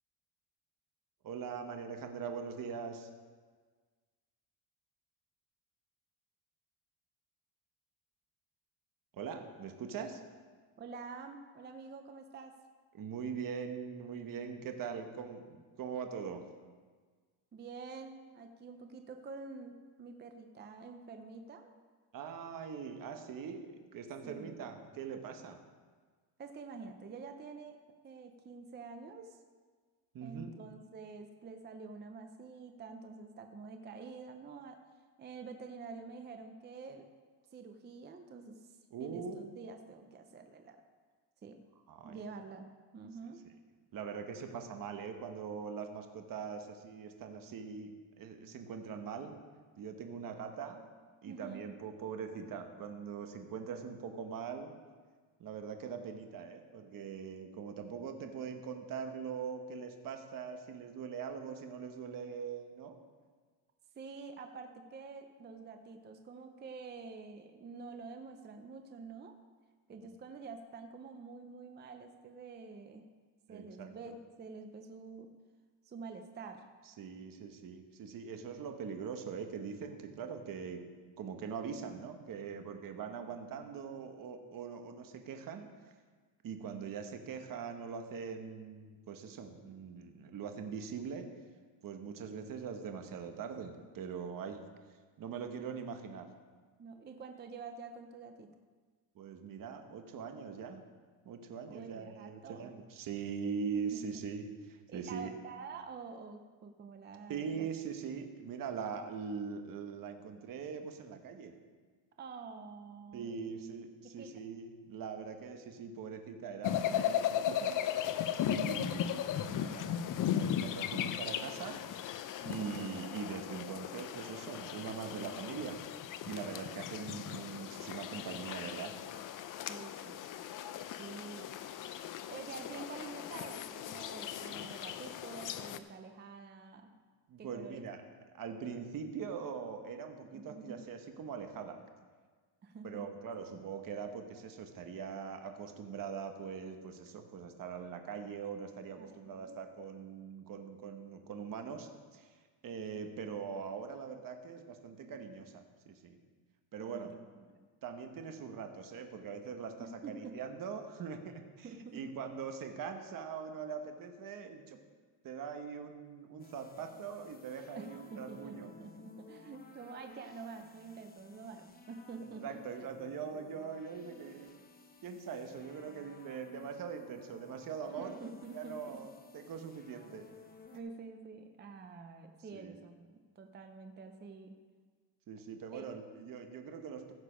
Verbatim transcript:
Hola María Alejandra, buenos días. Hola, ¿me escuchas? Hola, hola amigo, ¿cómo estás? Muy bien, muy bien. ¿Qué tal? ¿Cómo, cómo va todo? Bien, aquí un poquito con mi perrita enfermita. Ay, ah, sí, que está Sí, enfermita. ¿Qué le pasa? es que imagínate, ella ya tiene eh, quince años, Ujú. entonces le salió una masita, entonces está como decaída, ¿no? A- En el veterinario me dijeron que cirugía, entonces en estos Uh, días tengo que hacerle la, sí, ay, llevarla. sí, Ujú. sí. La verdad que se pasa mal, ¿eh? Cuando las mascotas así están así, eh, se encuentran mal. Yo tengo una gata y también, Ujú. po- pobrecita, cuando se encuentra así un poco mal. La verdad que da penita, ¿eh? Porque como tampoco te pueden contar lo que les pasa, si les duele algo, si no les duele, ¿no? Sí, aparte que los gatitos como que no lo demuestran mucho, ¿no? Ellos cuando ya están como muy, muy mal es que se, se les ve, Exacto. se les ve su, su malestar. Sí, sí, sí, sí, sí. Eso es lo peligroso, ¿eh? Que dicen que, claro, que como que no avisan, ¿no? Que porque van aguantando o, o no o no se quejan y cuando ya se quejan o lo hacen, pues eso, mm, lo hacen visible, pues muchas veces ya es demasiado tarde. Pero ay, no me lo quiero ni imaginar. ¿No? ¿Y cuánto llevas ya con tu gatita? Pues mira, ocho años ya. Ocho años Uy, ya, eh, ocho harto. años. Sí, sí, sí. Sí, ¿Y sí. adoptada o, o, o cómo la Sí, tienes? sí, sí. Mira, la, la encontré pues en la calle. Sí, Ay, sí, sí, chiquita. sí. La verdad que sí, sí, pobrecita, era pequeñita. Y, y la llevamos para casa. Y, y desde entonces, pues eso, una más de la familia. Y la verdad es que hacen muchísima compañía, ¿verdad? Sí, sí. ¿Ella es bien cariñosa o con los gaticos o es alejada? ¿Qué Pues colores? mira, al principio era un poquito así, así así como alejada, pero claro, supongo que era porque es eso, estaría acostumbrada pues, pues eso, pues a estar en la calle o no estaría acostumbrada a Ajá. estar con, con, con, con humanos, eh, pero ahora la verdad que es bastante cariñosa, sí, sí. Pero Ay, bueno, qué lindo. también tiene sus ratos, ¿eh? Porque a veces la estás acariciando y cuando se cansa o no le apetece, ¡chup! Te da ahí un, un zarpazo y te deja ahí un rasguño. Como, ay, ya, no más, no intento, no más. Exacto, exacto. Yo, yo, yo dice que piensa eso. Yo creo que dice demasiado intenso, demasiado amor, ya no tengo suficiente. Sí, sí, sí. Ah, sí, ellos Sí, son totalmente así. sí, sí. Pero bueno, Eh, yo, yo creo que los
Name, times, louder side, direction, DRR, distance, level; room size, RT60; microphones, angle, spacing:
voice 1, 1.2-3.1 9.1-10.2 12.9-16.5 22.1-25.6 30.1-30.5 38.9-39.4 41.9-42.2 43.9-49.4 49.8-50.9 51.2-54.7 55.4-63.0 70.0-70.1 73.5-74.1 76.9-80.8 81.2-85.7 86.4-91.3 91.8-94.6 95.2-96.3 99.1-100.9 101.2-105.3 107.3-111.6 113.1-117.8 118.5-121.8 122.4-125.8 126.3-129.0 137.3-138.0 138.3-141.8 142.8-152.3 152.6-156.2 156.7-157.1 157.8-164.8 165.2-168.7 172.2-174.7 175.0-178.2 178.5-180.3 182.5-182.7 185.3-187.1, right 6 dB, 45° right, 6 dB, 1.1 m, -42 dB
voice 2, 10.8-12.5 17.5-21.7 24.2-24.7 26.4-27.8 28.0-29.4 30.2-34.8 35.2-37.0 37.5-40.8 41.4-41.6 42.0-42.7 42.9-43.4 51.2-51.7 64.0-69.3 69.9-73.0 73.5-75.3 75.8-76.7 79.9-80.0 96.8-98.5 101.7-102.8 103.9-104.0 104.9-107.7 112.2-113.5 114.2-114.3 122.4-122.7 129.7-130.2 130.9-131.6 132.3-136.9 137.4-137.8 140.3-140.8 142.6-143.1 143.4-143.5 149.0-149.6 156.8-157.1 157.5-157.6 159.8-160.5 161.6-162.0 167.7-172.6 173.3-173.5 177.8-179.0 180.7-184.6 185.7-185.9, right 4 dB, 20° right, 6 dB, 0.6 m, -48 dB
sound 1, 116.6-135.8, left 10 dB, 45° left, 0.5 m, -37 dB
sound 2, 166.4-180.8, left 4 dB, 20° left, 0.9 m, -57 dB
15.5 x 6.6 x 5.1 m, 1.5 s
cardioid pair, 135°, 48 cm